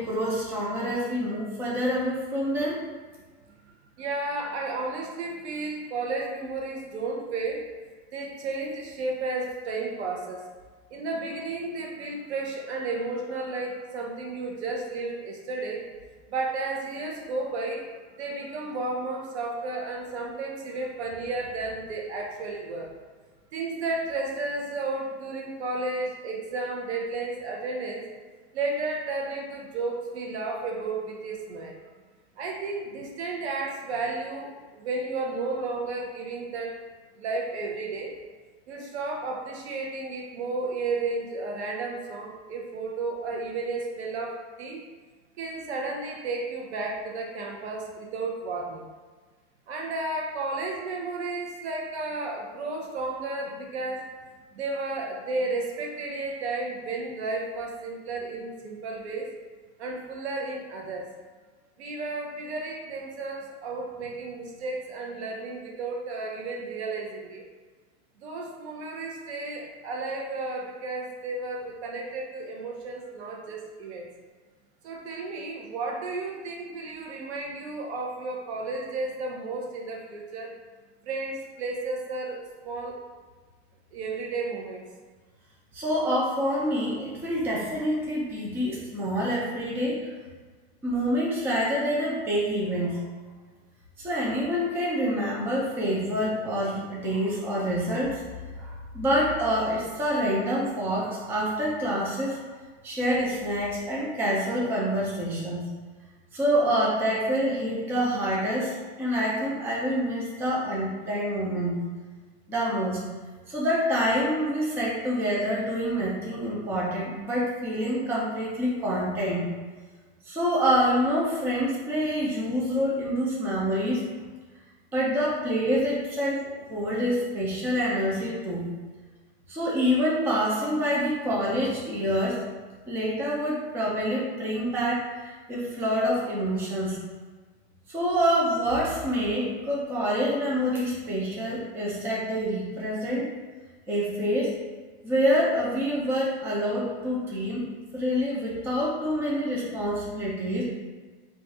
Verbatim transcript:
grow stronger as we move further away from them? Yeah, I honestly feel college memories don't fade, they change shape as time passes. In the beginning, they feel fresh and emotional like something you just lived yesterday, but as years go by, they become warmer, softer, and sometimes even funnier than they actually were. Things that stressed us out during college, exam, deadlines, attendance later turn into jokes we laugh about with a smile. I think distance adds value when you are no longer giving that life every day. You stop appreciating it more. A a random song, a photo, or even a smell of tea can suddenly take you back to the campus without warning. And uh, college memories like uh, grow stronger because they were they respected a time when life was simpler in simple ways and fuller in others. We were figuring themselves out, making mistakes and learning without uh, even realizing it. Those memories stay alive uh, because they were connected to emotions, not just events. So tell me, what do you think will you remind you of your college days the most in the future? Friends, places, or small everyday moments? So, uh, for me, it will definitely be the small everyday moments rather than a big events. So, anyone can remember favorite or days or results, but uh, it's the random walks after classes, shared snacks, and casual conversations. So, uh, that will hit the hardest, and I think I will miss the unplanned moments the most. So the time we sat together doing nothing important but feeling completely content. So uh, you know, friends play a huge role in those memories, but the place itself holds a special energy too. So even passing by the college years later would probably bring back a flood of emotions. So, uh, what's make a college memory special is that they represent a phase where we were allowed to dream freely without too many responsibilities.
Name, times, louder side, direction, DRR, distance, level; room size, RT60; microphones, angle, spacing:
voice 1, 0.0-2.8 85.7-90.1 90.8-93.0 94.0-98.2 98.6-102.4 102.8-105.7 106.3-111.8 112.5-113.0 113.5-119.4 120.2-124.1 124.9-128.7 129.5-132.4 132.9-137.0 137.9-143.3 143.9-144.5 145.0-147.6 147.9-150.6, equal, 5° right, -5 dB, 0.3 m, -27 dB
voice 2, 4.0-7.6 8.1-10.4 10.9-15.8 16.3-17.9 18.2-22.9 23.5-28.1 28.5-31.7 32.4-36.8 37.2-38.1 38.7-44.8 45.4-48.8 49.7-54.1 54.5-59.2 59.8-61.1 61.8-67.4 68.2-74.1 74.8-80.5 81.1-83.0 83.9-84.8, right 3 dB, 80° right, 1 dB, 0.8 m, -33 dB
2.4 x 2.4 x 4.0 m, 1.4 s
supercardioid pair, 140°, 33 cm